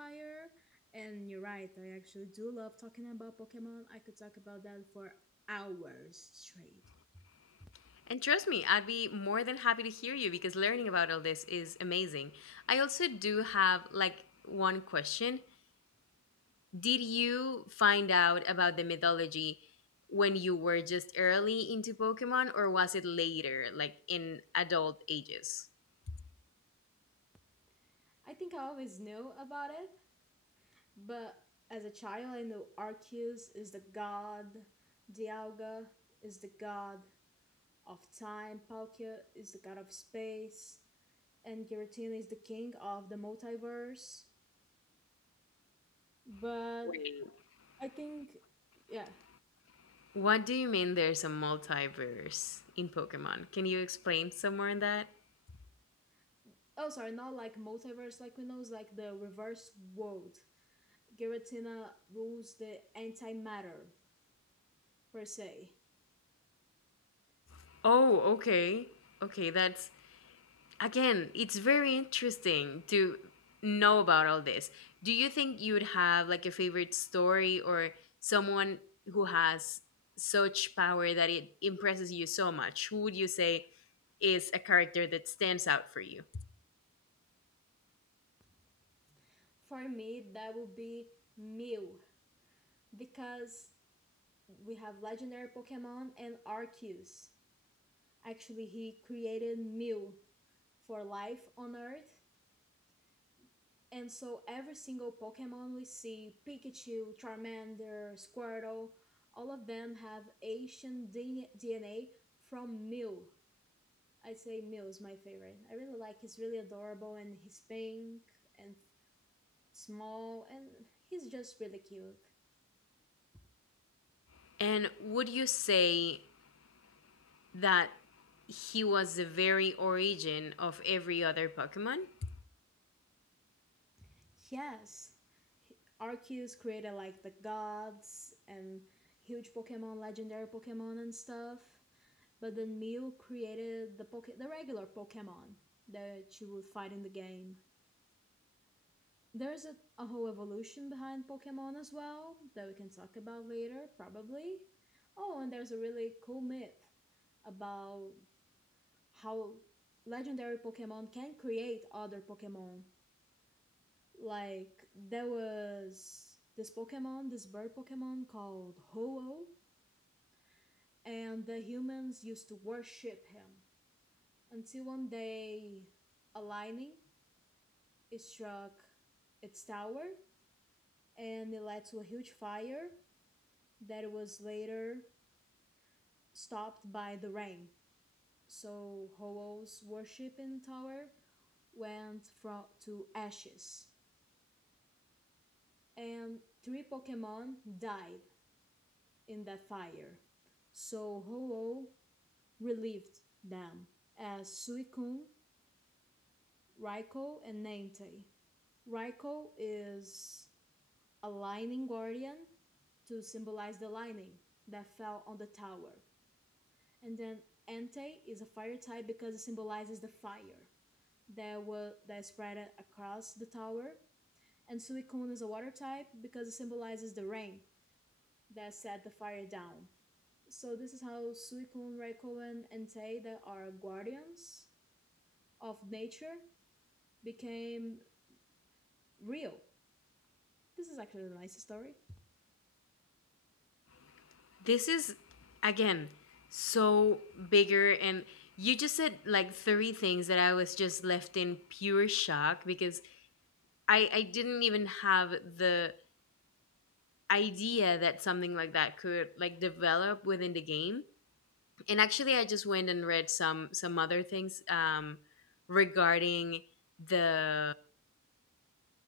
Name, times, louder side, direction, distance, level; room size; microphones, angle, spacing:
voice 1, 0.0-5.2 5.5-6.8 7.6-7.7 28.2-29.9 30.7-31.4 31.7-34.7 35.1-35.9 36.2-37.1 37.9-40.8 41.4-44.3 46.2-47.1 47.8-48.4 48.9-49.2 56.4-60.4 61.2-63.9 65.1-65.7 89.1-91.1 91.4-92.0 92.9-93.7 94.5-97.3 98.2-100.2 100.9-102.2 103.9-108.9 109.3-112.1 112.5-113.3 114.2-118.3 118.6-118.8 119.7-122.2 134.0-135.1 136.0-138.8 139.2-142.1 142.4-145.6 145.9-147.6 149.3-154.6 155.2-156.7 157.4-158.3 159.1-159.6 160.1-162.9 164.1-169.5 170.5-170.6 171.0-173.6 174.5-175.9 176.3-177.0 178.1-178.9 179.4-180.2 181.2-182.9 183.8-185.1 186.3-187.7 188.5-191.1 191.7-193.9 196.0-198.2 199.3-200.2 200.7-201.9 202.6-203.0 203.4-203.9 204.2-205.3 206.8-208.3 208.9-210.5 211.2-212.5 213.1-214.4 214.7-216.0 217.0-220.7 221.3-224.0 224.4-227.6 228.5-229.9 230.5-234.7 235.6-236.4 237.2-238.0 239.2-239.6 240.8-242.0, equal, ahead, 1.3 m, -45 dB
voice 2, 8.1-14.2 14.5-15.4 16.7-19.5 20.1-25.6 46.9-47.2 50.1-55.1 67.8-68.9 69.2-69.9 70.8-73.2 73.6-78.0 78.2-78.8 79.1-79.8 80.2-83.6 84.2-86.2 124.6-126.2 127.5-128.0 128.5-132.1 244.6-245.2 245.6-246.1 246.5-253.0 253.9-255.9 257.3-261.0 261.9-265.2 265.7-266.6 267.0-267.7, left 5 dB, 70° left, 0.8 m, -31 dB
19.0 x 15.5 x 3.8 m
head